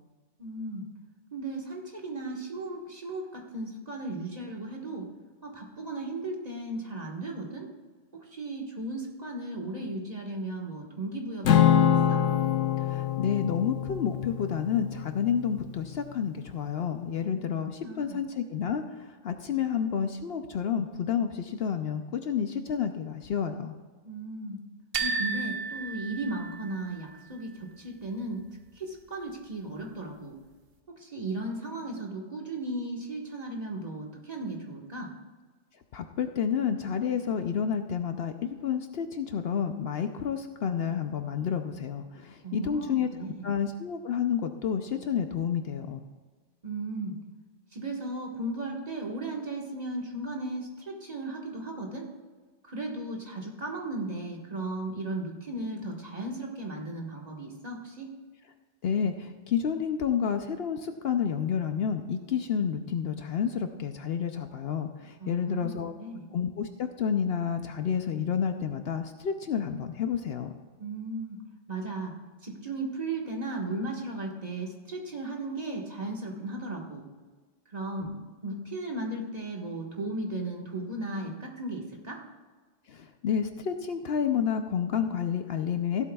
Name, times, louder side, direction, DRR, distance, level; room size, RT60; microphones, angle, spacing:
voice 1, 0.4-0.8 1.3-5.1 5.4-7.7 8.1-12.2 17.3-17.4 17.8-18.2 24.0-24.6 25.0-28.5 28.7-30.4 30.9-35.1 42.4-43.5 46.6-47.1 47.7-52.1 52.6-58.1 65.2-66.2 70.8-71.4 71.7-72.1 72.4-77.0 77.7-82.2, right 2 dB, 35° right, -1 dB, 1.6 m, -36 dB
Acoustic guitar / Strum, 11.4-15.9, left 9 dB, 80° left, 1.1 m, -25 dB
voice 2, 12.8-23.8 35.9-43.1 43.4-46.0 58.8-65.9 66.3-70.5 82.9-86.1, left 7 dB, 60° left, 7 dB, 0.8 m, -30 dB
sound 1, 24.9-26.9, right 4 dB, 55° right, 1.0 m, -33 dB
16.0 x 12.0 x 2.3 m, 1.4 s
omnidirectional pair, 1.2 m